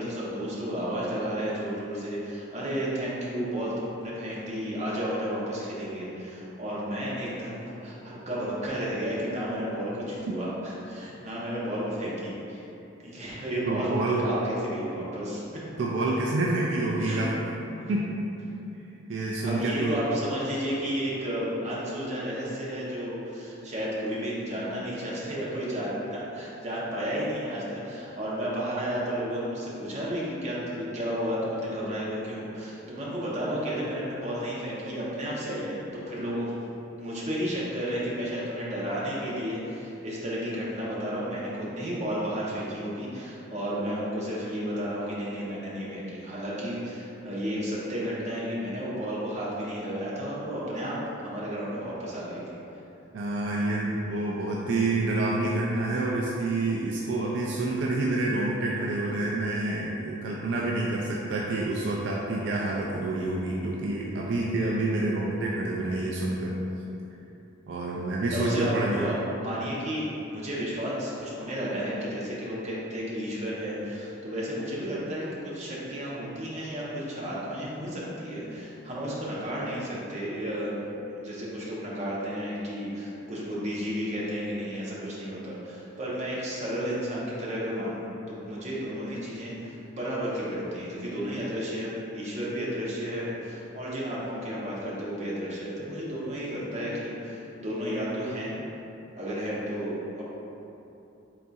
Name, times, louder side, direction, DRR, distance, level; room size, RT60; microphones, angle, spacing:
voice 1, 0.0-12.6 13.0-15.6 17.0-17.2 19.4-36.5 37.0-52.4 68.3-80.8 81.1-98.5 99.1-100.2, equal, 35° right, -7 dB, 0.8 m, -32 dB
voice 2, 13.7-14.2 15.8-17.3 17.9-18.2 19.1-20.0 53.1-66.5 67.7-69.1, right 2 dB, 70° right, -3 dB, 0.3 m, -28 dB
3.9 x 3.7 x 2.3 m, 2.9 s
head